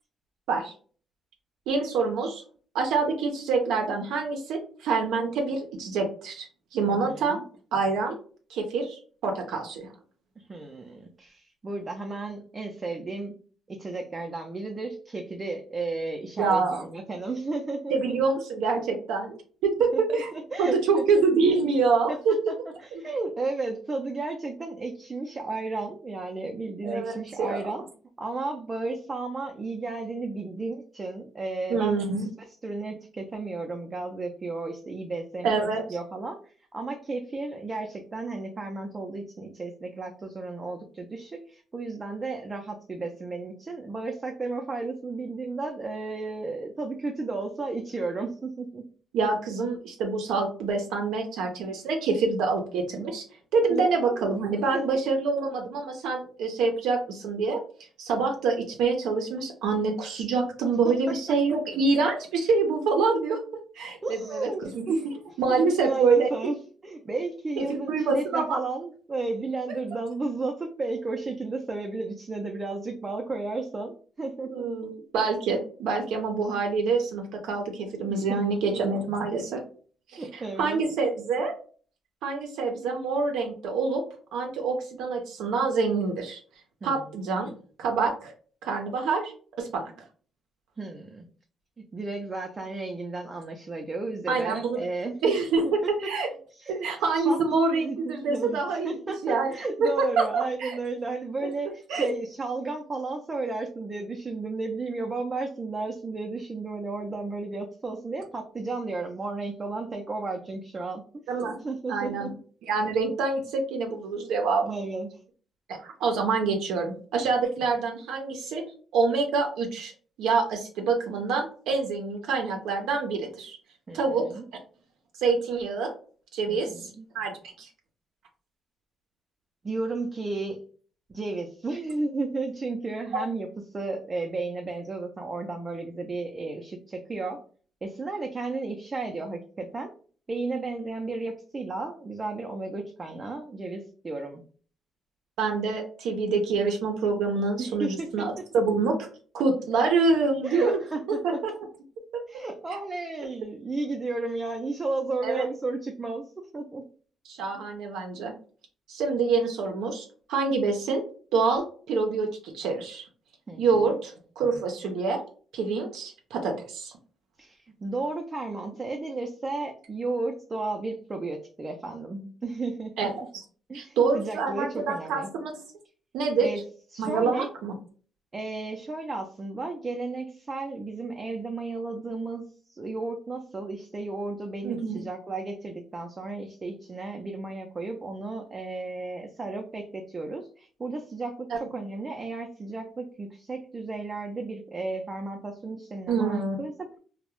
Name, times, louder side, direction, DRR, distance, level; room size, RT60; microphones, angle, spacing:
voice 1, 1.7-2.4 2.7-7.4 7.7-8.2 8.5-9.9 16.4-16.8 17.9-20.3 20.6-22.4 26.8-27.6 31.7-32.3 35.4-35.8 49.1-53.2 53.5-57.6 58.0-65.1 65.4-66.3 67.6-68.6 74.5-79.6 80.1-81.5 82.2-84.0 84.3-86.4 86.8-87.5 87.8-88.3 88.6-89.8 94.3-94.8 95.2-96.3 96.7-98.9 99.2-99.5 99.8-100.8 101.4-101.5 101.9-102.1 111.3-111.6 111.9-112.3 112.6-114.7 115.7-118.6 118.9-119.9 120.2-123.6 123.9-124.2 125.2-125.9 126.3-126.9 127.1-127.7 133.1-133.2 145.4-149.1 149.3-150.8 151.1-151.5 152.1-152.2 155.2-155.5 157.3-158.3 158.9-161.0 161.3-163.0 163.6-165.2 165.5-166.9 173.0-173.4 173.7-175.5 176.1-176.5 177.0-177.7 184.6-185.0 191.5-191.6 196.1-196.6, right 4 dB, 90° right, 2 dB, 0.4 m, -26 dB
voice 2, 6.9-7.4 10.4-13.3 13.7-18.1 19.9-20.0 20.3-21.0 22.1-22.5 22.8-27.8 28.2-48.9 53.7-54.4 54.7-54.8 60.8-61.1 64.0-65.0 65.5-66.6 66.8-74.7 78.1-79.0 80.2-80.8 86.8-87.3 90.8-91.3 91.9-95.3 96.5-96.9 97.2-97.4 97.7-111.0 111.4-112.3 114.6-115.2 123.9-124.4 126.5-127.1 129.6-130.6 131.1-133.5 133.7-137.4 137.8-139.9 140.3-144.4 147.6-148.3 150.4-151.4 152.3-156.8 163.5-163.9 167.4-173.1 173.7-175.3 176.4-176.6 176.9-177.5 178.3-182.4 182.7-197.0, right 3 dB, 30° right, 2 dB, 0.4 m, -33 dB
2.2 x 2.0 x 2.9 m, 0.42 s
cardioid pair, 90°, 0 cm